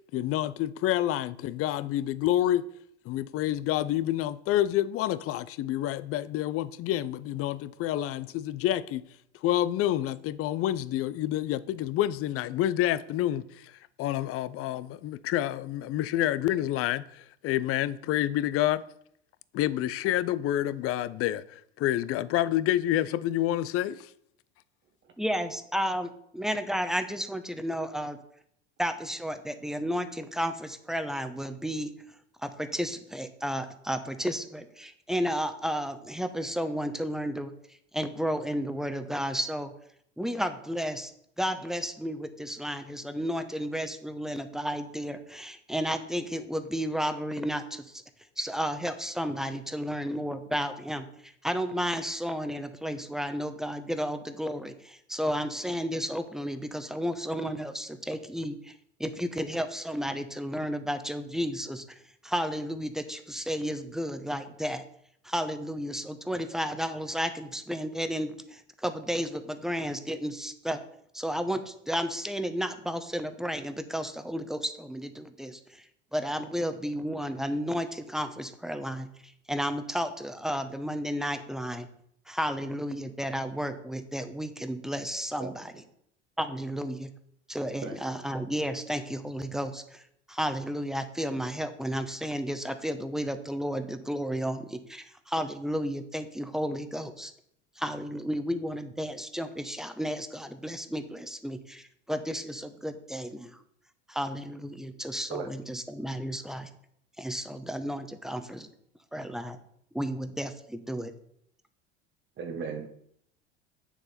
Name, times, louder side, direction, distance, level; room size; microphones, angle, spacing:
voice 1, 0.1-2.7 3.1-9.0 9.4-13.7 14.0-18.8 19.5-24.1, left 13 dB, 45° left, 0.6 m, -28 dB
voice 2, 25.2-28.2 28.8-31.9 32.4-37.5 37.9-39.7 40.2-41.1 41.4-48.0 48.4-58.7 59.0-64.8 65.2-70.8 71.1-75.9 76.1-81.9 82.3-85.7 86.4-87.1 87.5-97.3 97.7-103.6 104.1-106.7 107.2-108.7 109.1-109.6 109.9-111.1, equal, ahead, 1.1 m, -32 dB
voice 3, 87.8-88.2 105.3-105.5 112.4-112.9, right 5 dB, 35° right, 1.2 m, -36 dB
8.8 x 6.9 x 4.3 m
hypercardioid pair, 75°, 34 cm